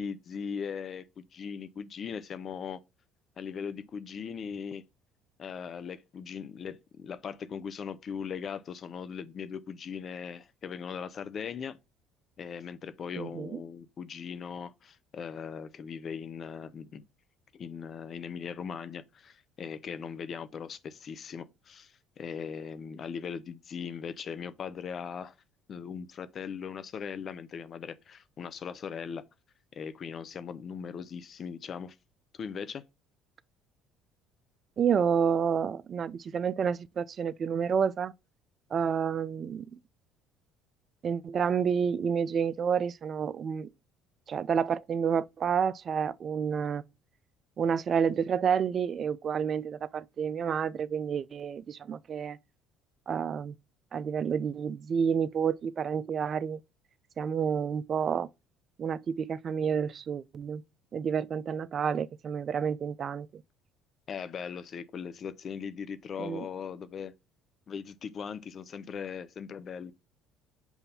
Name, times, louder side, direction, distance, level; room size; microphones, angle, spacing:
voice 1, 0.0-2.8 3.4-4.8 5.4-11.8 12.4-17.0 17.5-25.3 25.7-29.2 29.7-32.0 32.3-32.8 64.1-67.1 67.7-69.9, left 6 dB, 45° left, 0.7 m, -39 dB
voice 2, 13.1-13.6 34.8-38.1 38.7-39.7 41.0-43.7 44.3-46.8 47.6-52.4 53.1-53.5 53.9-56.6 57.2-58.3 58.8-60.6 60.9-63.4 66.2-66.4, right 7 dB, 45° right, 0.4 m, -29 dB
7.1 x 2.7 x 5.5 m
supercardioid pair, 70°, 0 cm